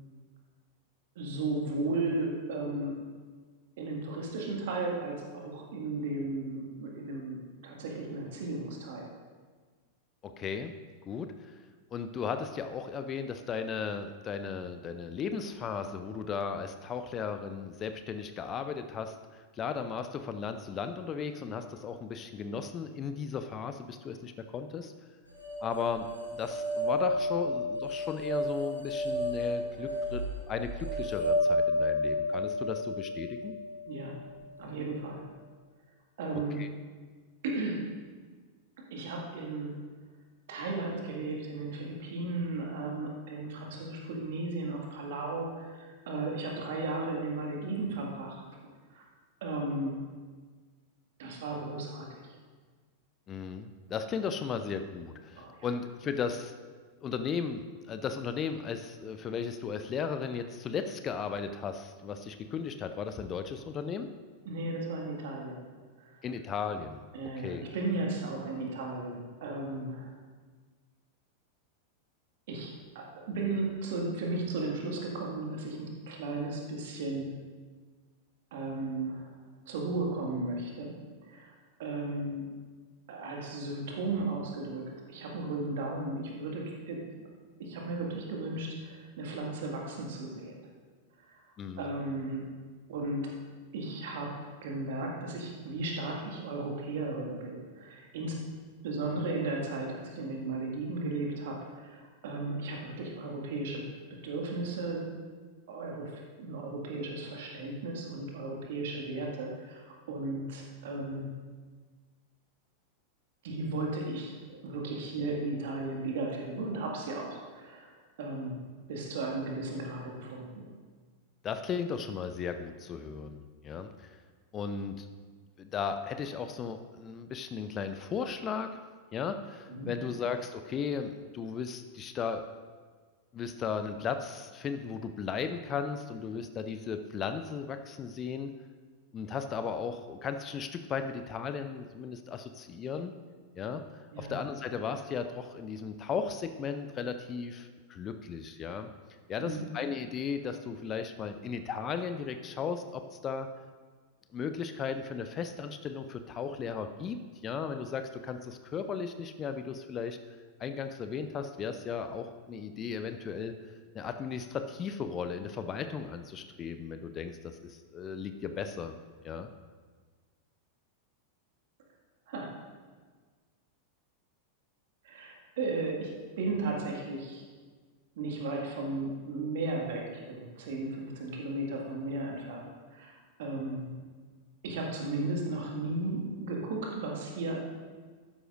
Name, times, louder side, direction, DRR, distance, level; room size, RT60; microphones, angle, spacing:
voice 1, 1.2-3.0 3.8-9.1 33.9-34.2 34.6-35.3 36.2-36.7 37.4-38.1 38.9-39.8 40.5-48.4 48.9-49.1 49.4-50.0 51.2-52.4 55.4-55.6 64.5-65.7 66.0-66.2 67.1-70.1 72.5-77.3 78.5-79.3 79.7-81.5 81.8-82.5 83.1-87.0 87.6-90.6 91.3-91.4 91.8-92.5 92.9-93.4 93.7-98.4 98.8-105.1 105.7-111.3 113.4-118.6 118.9-120.7 129.7-129.9 144.1-144.4 149.4-149.6 172.3-172.5 175.0-177.4 178.2-182.6 182.9-183.9 184.6-187.6, right 2 dB, 55° right, -1 dB, 2.0 m, -35 dB
voice 2, 10.2-10.7 11.1-11.6 11.9-24.9 25.6-33.5 36.6-36.7 53.3-56.5 57.0-64.1 66.2-67.0 67.4-67.7 91.6-91.9 121.4-124.2 124.5-125.1 125.6-128.8 129.1-132.5 133.3-138.5 139.1-143.1 143.6-143.8 144.2-148.9 149.3-153.5 154.3-157.2 157.4-160.2 160.6-163.5 163.9-169.0 169.2-169.5, left 6 dB, 30° left, 8 dB, 0.6 m, -36 dB
sound 1, 25.4-34.5, left 1 dB, 85° right, 1.4 m, -31 dB
12.5 x 9.8 x 2.6 m, 1.5 s
figure-of-eight pair, 90°, 0 cm